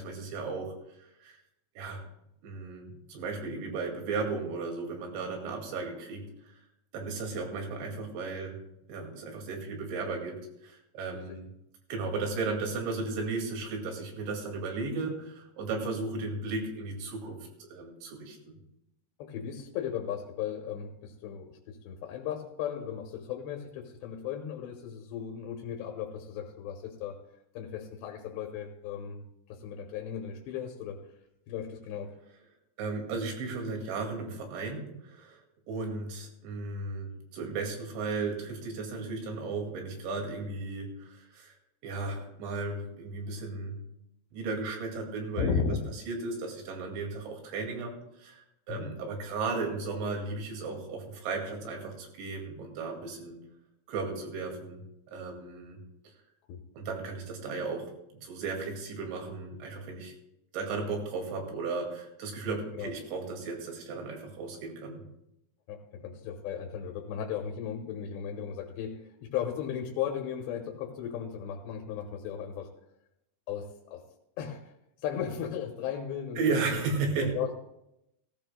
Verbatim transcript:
weiß es ja auch, ja, hm, zum Beispiel irgendwie bei Bewerbungen oder so, wenn man da dann 'ne Absage kriegt, dann ist das ja auch manchmal einfach, weil, ja, es einfach sehr viele Bewerber gibt. Richtig. Ähm, genau, aber das wäre dann das ist dann immer so dieser nächste Schritt, dass ich mir das dann überlege und dann versuche, den Blick in die Zukunft, ähm, zu richten. Okay, wie ist es bei dir beim Basketball? Ähm, bist du spielst du im Verein Basketball oder machst du das hobbymäßig, triffst dich da mit Freunden oder ist es so 'n routinierter Ablauf, dass du sagst, du hast jetzt da deine festen Tagesabläufe, ähm, dass du mit deinem Training und deine Spiele hast oder wie läuft das genau? Ähm, also, ich spiele schon seit Jahren im Verein und, hm, so im besten Fall trifft sich das natürlich dann auch, wenn ich grad irgendwie, ja, mal irgendwie 'n bisschen niedergeschmettert bin, weil irgendwas passiert ist, dass ich dann an dem Tag auch Training habe. Ähm, Mhm. aber grade im Sommer liebe ich es auch, auf 'n Freiplatz einfach zu gehen und da 'n bisschen Körbe zu werfen. Ähm, Cool. und dann kann ich das da ja auch so sehr flexibel machen, einfach wenn ich da grade Bock drauf habe oder das Gefühl habe: „Okay, Klar. ich brauche das jetzt“, dass ich da dann einfach rausgehen kann. Ja, dann kannst du dir auch frei einteilen. Man hat ja auch nicht immer irgendwelche Momente, wo man sagt: „Okay, ich brauche jetzt unbedingt Sport irgendwie, um vielleicht Kopf zu bekommen“, sondern macht manchmal macht man's ja auch einfach aus aus, sagen wir, freiem Willen und Ja.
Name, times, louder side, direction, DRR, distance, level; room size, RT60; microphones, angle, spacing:
voice 1, 0.0-1.4 1.8-2.0 2.4-6.6 6.9-8.6 8.9-11.5 11.9-17.4 17.7-18.5 32.8-35.4 35.7-41.5 41.8-43.8 44.3-45.7 46.1-53.4 53.9-55.8 56.8-60.1 60.5-65.0 76.4-77.3, right 3 dB, 85° right, 2 dB, 4.5 m, -35 dB
voice 2, 19.2-27.2 27.5-31.2 31.5-32.2 45.4-45.8 48.7-48.9 56.5-56.6 62.8-63.0 65.7-72.7 73.5-74.0 74.4-74.7 75.0-76.8 77.2-77.5, left 8 dB, 80° left, 2 dB, 3.1 m, -36 dB
16.5 x 16.0 x 2.2 m, 0.83 s
omnidirectional pair, 5.1 m